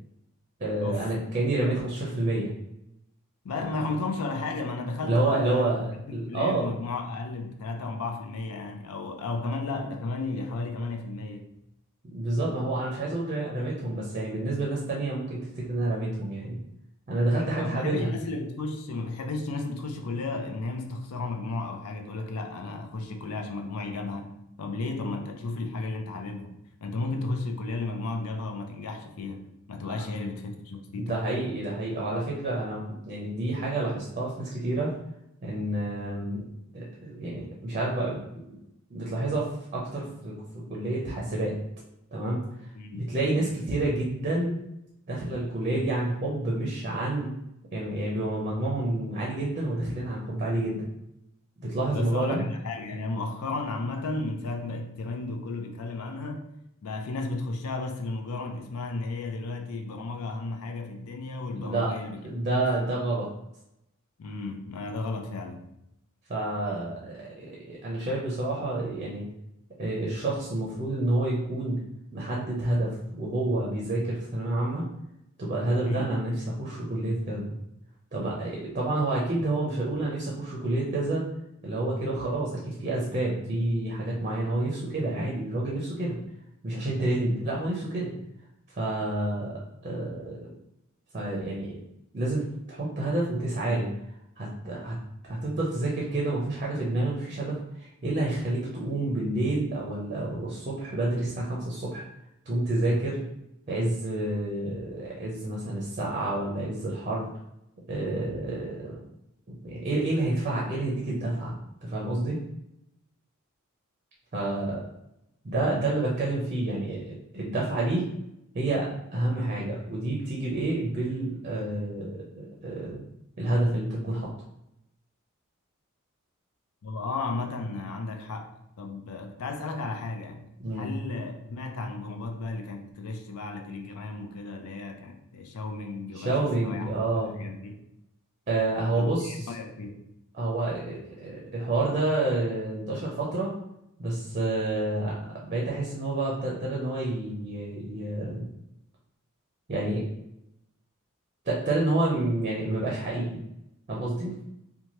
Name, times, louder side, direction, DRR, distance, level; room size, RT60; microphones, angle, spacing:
voice 1, 0.6-2.5 3.6-3.7 5.0-6.7 12.1-16.6 17.1-18.1 30.9-34.9 35.4-36.4 36.7-38.2 38.5-38.6 38.9-41.5 42.1-42.4 42.9-44.5 45.1-47.3 47.7-50.9 51.6-52.4 61.5-61.9 62.2-63.3 66.3-69.3 69.8-71.8 72.1-74.8 75.4-77.5 78.1-81.2 81.6-86.2 86.6-88.1 88.7-90.5 91.1-91.7 92.1-93.9 94.4-95.0 95.2-102.0 102.5-103.2 103.7-107.3 107.9-109.0 109.5-111.5 111.8-112.4 114.3-114.8 115.4-118.0 118.5-123.0 123.4-124.3 130.6-130.9 136.1-137.3 138.5-139.5 140.3-143.5 144.0-148.5 149.7-150.0 151.5-153.3 153.9-154.4, right 2 dB, 35° right, -4 dB, 0.6 m, -29 dB
voice 2, 3.4-11.5 17.6-24.3 24.6-26.5 26.8-31.2 42.7-43.5 51.9-56.5 56.8-62.2 62.5-62.8 64.2-65.7 75.9-76.1 126.8-137.8 139.0-140.0, left 3 dB, 80° left, 4 dB, 0.4 m, -34 dB
2.8 x 2.2 x 3.0 m, 0.82 s
head